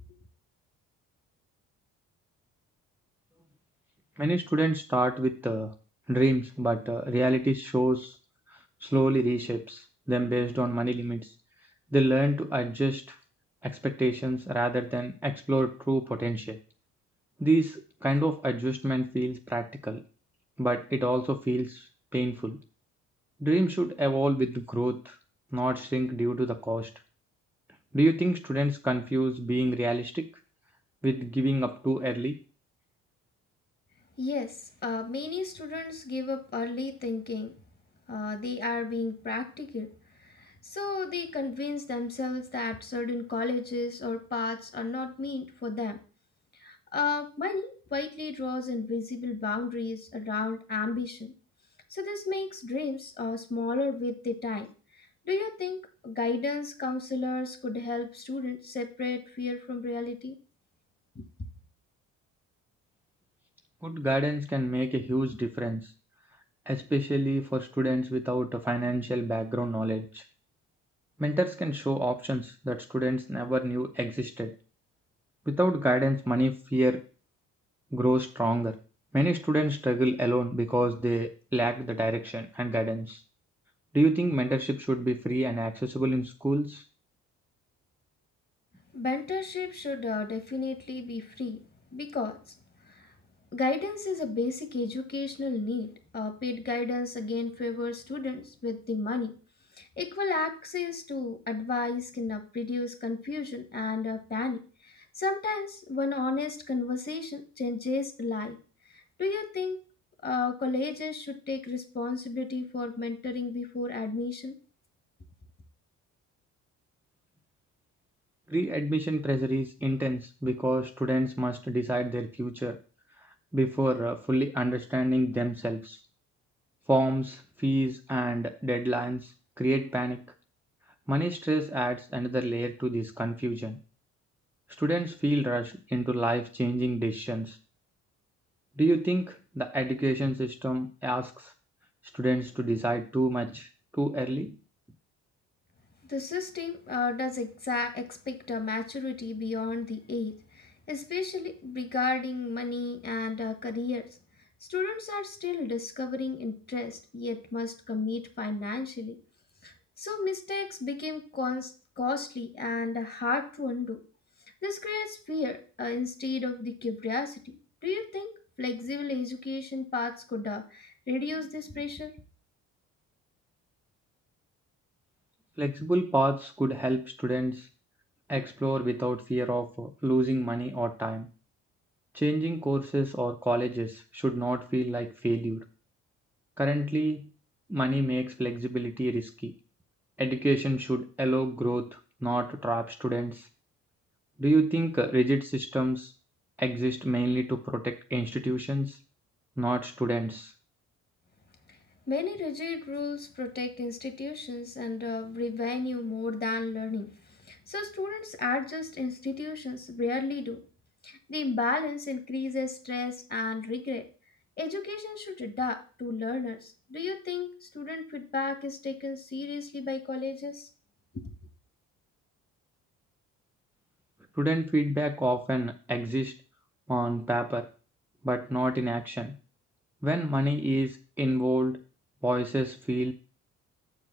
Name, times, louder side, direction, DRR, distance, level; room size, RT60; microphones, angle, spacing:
voice 1, 4.2-5.7 6.1-8.2 8.5-11.3 11.9-13.2 13.6-16.6 17.4-20.0 20.6-22.6 23.4-25.2 25.5-26.9 27.9-30.3 31.0-32.4 63.8-65.9 66.7-70.2 71.2-74.5 75.5-77.0 77.9-78.8 79.1-83.2 83.9-86.8 118.5-122.8 123.2-126.0 126.9-130.3 131.1-133.8 134.8-137.6 138.8-141.5 142.1-144.6 175.6-177.7 178.3-181.3 182.1-185.6 186.6-187.3 187.7-189.5 190.2-193.5 194.4-196.1 196.6-199.0 199.6-200.5 224.4-226.3 226.9-227.7 228.2-229.4 230.0-231.8 232.2-233.1, right 1 dB, 5° right, 3 dB, 0.7 m, -28 dB
voice 2, 34.2-37.5 38.1-39.9 40.2-46.0 46.6-51.3 51.9-54.7 55.2-55.8 56.0-60.4 61.1-61.2 88.9-91.6 91.9-92.5 92.9-93.1 93.5-95.9 96.1-99.3 99.8-108.5 108.9-109.8 110.2-114.6 146.1-154.1 154.7-159.1 159.6-164.0 164.6-168.3 168.6-172.1 202.1-207.1 207.5-210.6 211.0-214.1 214.6-220.7 221.1-221.3, left 3 dB, 30° left, 8 dB, 1.7 m, -33 dB
6.8 x 4.9 x 6.1 m, 0.37 s
supercardioid pair, 80°, 31 cm